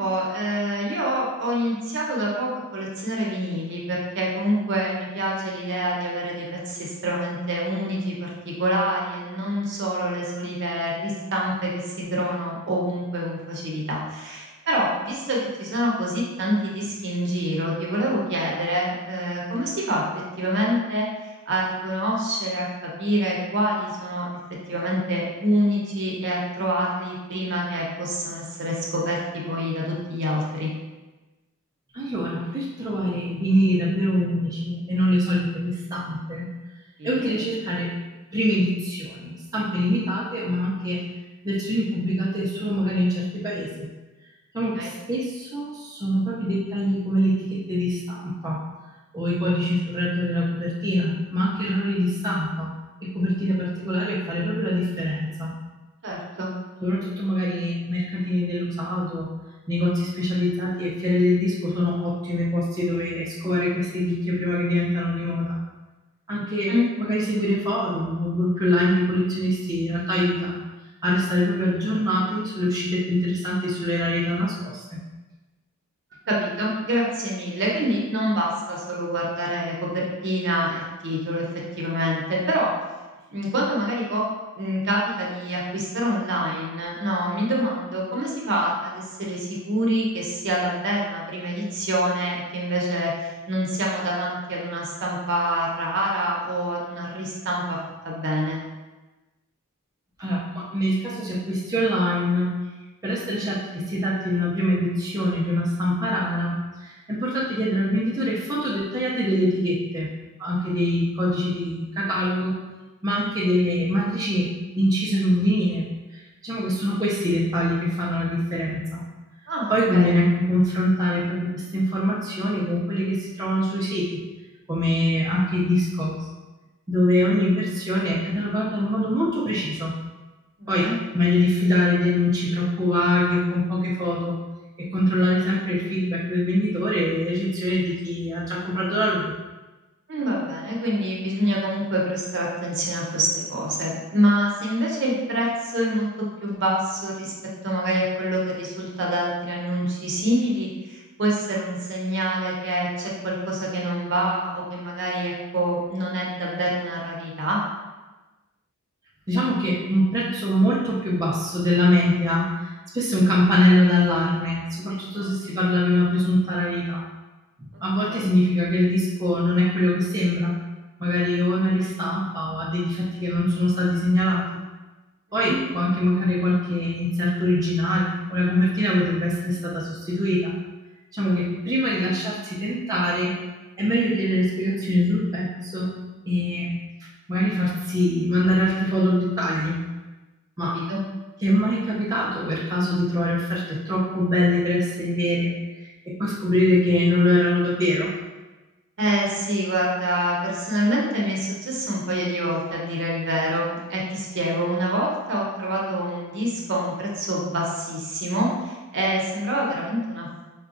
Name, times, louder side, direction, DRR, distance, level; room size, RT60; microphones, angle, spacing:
voice 1, 0.0-20.0 20.4-21.1 21.5-24.2 24.7-29.2 29.5-30.7 37.0-37.3 44.8-44.9 56.0-56.5 66.7-66.9 76.3-81.4 81.8-82.7 83.3-84.2 84.6-97.8 98.0-98.6 119.5-120.2 130.6-131.0 140.1-146.1 146.4-147.3 147.6-157.6 165.1-165.3 168.0-168.2 175.4-175.6 181.2-181.4 190.7-191.0 199.0-210.4, equal, 55° right, -3 dB, 0.7 m, -26 dB
voice 2, 31.9-36.5 37.0-37.9 38.3-41.0 41.4-43.9 44.5-48.6 49.1-52.8 53.0-55.6 56.8-59.3 59.7-65.6 66.3-70.6 71.0-75.0 100.2-102.5 103.0-110.1 110.4-112.6 113.0-115.9 116.4-119.0 119.7-124.2 124.7-126.2 126.9-129.9 130.7-130.9 131.1-134.3 134.8-139.3 159.3-167.0 167.6-170.5 171.0-174.5 175.3-180.5 181.1-183.3 183.8-185.9 186.3-186.8 187.3-189.8 190.6-190.8 191.4-195.5 195.8-198.1, left 1 dB, 15° right, -6 dB, 0.4 m, -23 dB
4.7 x 2.2 x 2.5 m, 1.1 s
head